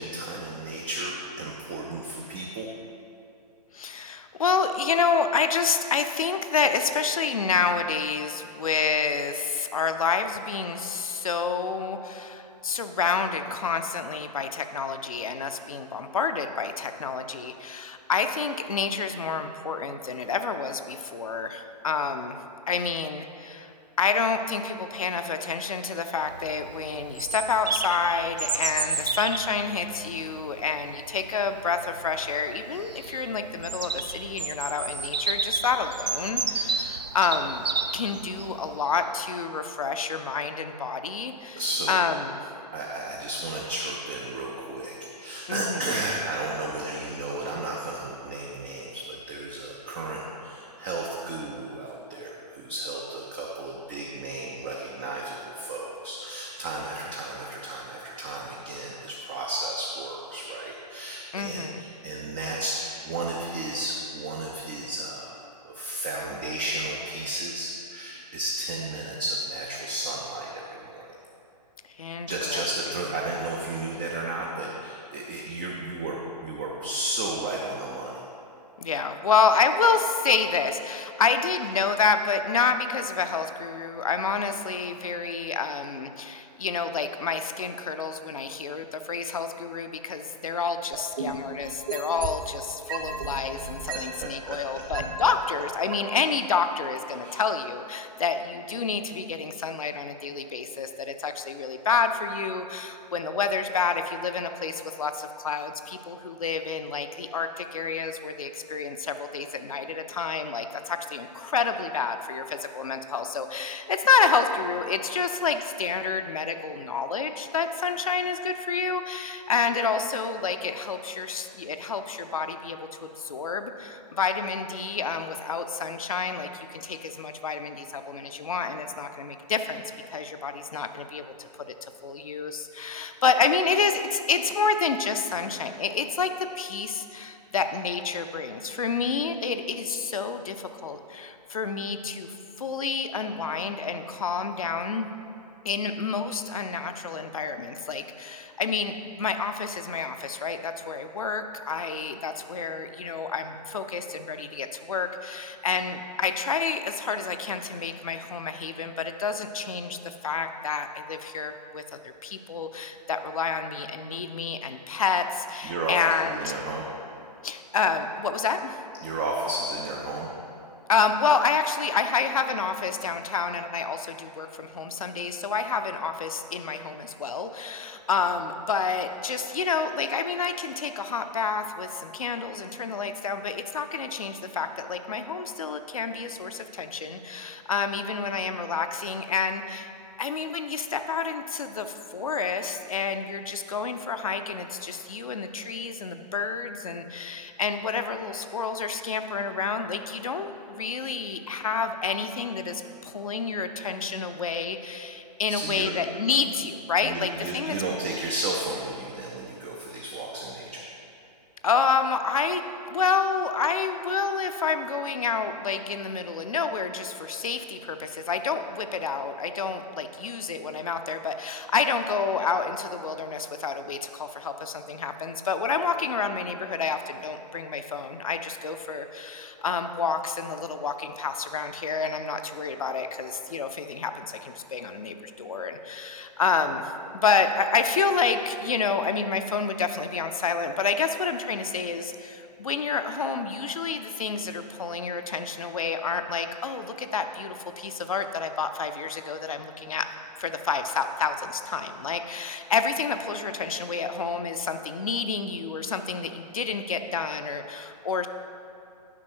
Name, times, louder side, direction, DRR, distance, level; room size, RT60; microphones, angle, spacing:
voice 1, 0.0-2.7 41.6-42.1 42.7-71.1 72.3-78.2 92.9-93.0 93.8-94.8 95.6-95.7 97.2-97.4 165.6-166.0 166.3-166.9 169.0-170.3 204.9-205.0 205.5-205.9 207.0-210.8, right 2 dB, 15° right, -1 dB, 0.4 m, -33 dB
voice 2, 3.7-22.4 22.7-37.6 37.9-41.6 41.9-42.4 45.5-46.0 61.3-61.8 72.0-72.6 78.8-131.7 132.0-142.3 142.6-145.1 145.6-166.4 167.4-168.8 170.9-189.9 190.2-207.8 211.6-250.1 250.4-258.3, left 5 dB, 55° left, 8 dB, 0.6 m, -28 dB
Bird vocalization bird call bird song, 26.2-38.9, right 4 dB, 80° right, 0.6 m, -31 dB
sound 1, 90.9-92.5 92.9-95.3 95.9-96.0, right 5 dB, 30° right, 0.9 m, -33 dB
9.8 x 5.9 x 4.5 m, 2.8 s
figure-of-eight pair, 130°, 21 cm